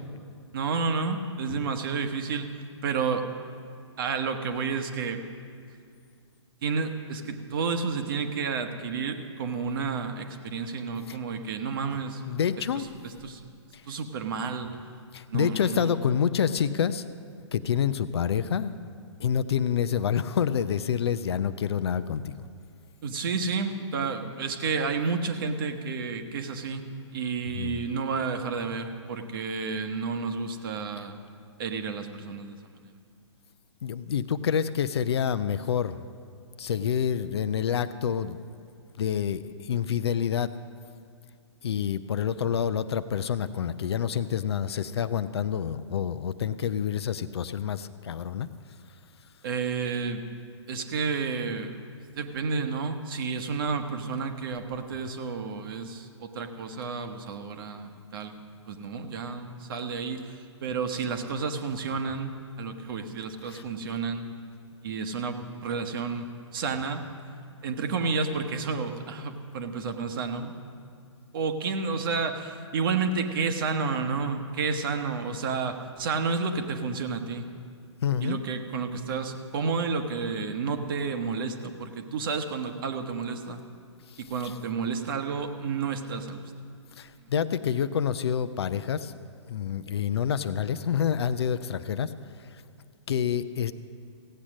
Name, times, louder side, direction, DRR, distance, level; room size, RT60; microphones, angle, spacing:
voice 1, 0.5-2.5 2.8-3.3 4.0-5.2 6.6-12.2 12.7-13.4 13.8-14.8 15.3-15.9 23.0-26.9 27.1-31.2 31.6-32.9 49.4-50.3 50.7-51.8 52.1-64.3 64.8-67.0 67.6-70.5 71.3-77.5 78.2-83.6 84.3-86.4 87.2-87.3, right 5 dB, 45° right, 7 dB, 1.1 m, -31 dB
voice 2, 12.3-12.9 13.7-13.8 15.1-17.1 17.5-18.7 19.2-22.3 27.6-27.8 33.8-36.1 36.6-38.4 39.0-40.5 41.6-48.5 63.5-63.6 78.0-78.4 84.1-84.2 87.0-89.1 89.5-92.1 93.1-93.7, left 8 dB, 60° left, 13 dB, 0.6 m, -27 dB
16.0 x 8.6 x 6.2 m, 2.3 s
figure-of-eight pair, 125°, 16 cm